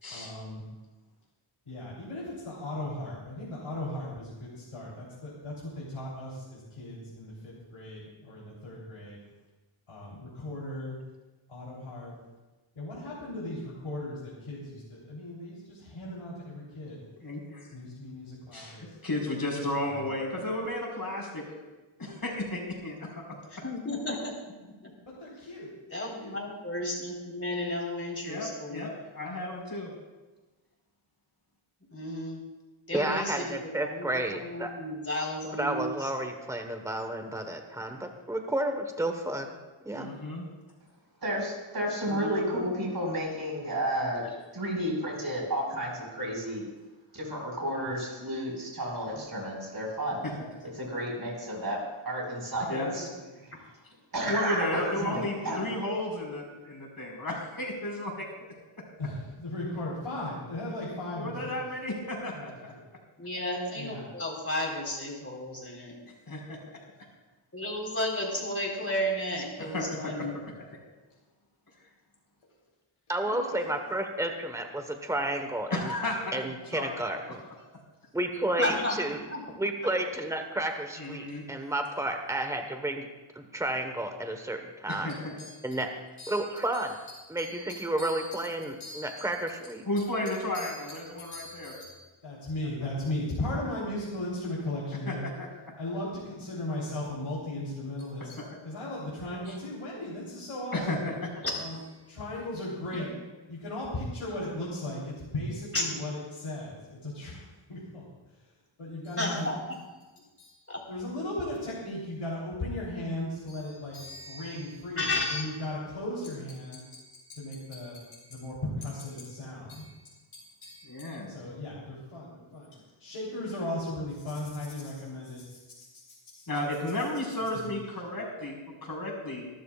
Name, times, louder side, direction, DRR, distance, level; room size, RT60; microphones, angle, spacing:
voice 1, 0.1-0.6 1.7-9.2 9.9-11.0 11.5-12.1 12.8-17.0 17.7-18.9 19.8-20.1 25.1-25.7 26.0-26.4 59.0-61.6 62.3-62.4 62.7-62.8 63.8-64.1 73.2-73.7 85.1-85.7 86.2-86.4 86.7-88.4 88.8-89.3 90.5-91.9 92.2-95.3 95.8-98.4 98.6-101.1 101.6-101.8 102.1-103.1 103.5-107.4 107.7-108.0 108.8-109.5 110.4-110.6 110.9-116.8 117.3-118.0 118.3-120.1 120.6-120.8 121.3-122.7 123.0-125.9 126.3-126.4 127.5-127.7 128.0-128.1, left 1 dB, 85° left, -6 dB, 3.6 m, -37 dB
voice 2, 17.2-17.7 18.5-21.4 22.0-23.2 28.2-29.9 39.9-40.4 50.2-50.3 52.7-52.9 54.2-58.3 61.1-62.7 66.3-66.6 69.7-70.3 75.7-76.4 76.6-77.0 80.9-81.4 84.9-85.4 89.8-91.7 95.1-95.5 98.4-98.5 99.5-99.6 100.7-101.3 120.8-121.3 126.5-129.5, left 1 dB, 45° left, -2 dB, 5.0 m, -33 dB
voice 3, 23.6-24.5 24.8-24.9 25.9-28.9 31.9-32.4 32.9-36.1 42.0-42.6 52.8-53.1 53.3-53.5 63.2-65.9 67.5-70.3 78.6-79.0 79.3-79.7 101.4-101.5 102.9-103.1 105.7-105.8 109.2-109.8 110.7-110.8 115.0-115.4, left 1 dB, 30° left, -2 dB, 4.0 m, -33 dB
voice 4, 32.9-34.7 35.6-39.5 39.8-40.1 73.1-75.9 76.3-77.4 78.1-79.2 79.6-83.0 83.3-85.1 85.6-85.9 86.3-87.0 87.3-89.8, right 1 dB, 5° right, 5 dB, 1.2 m, -31 dB
voice 5, 41.2-44.2 44.5-46.6 47.1-50.2 50.8-51.8 52.1-53.0 54.1-55.2 55.4-55.6, equal, 45° right, -2 dB, 5.3 m, -31 dB
27.5 x 13.0 x 2.4 m, 1.2 s
wide cardioid pair, 105°, 50 cm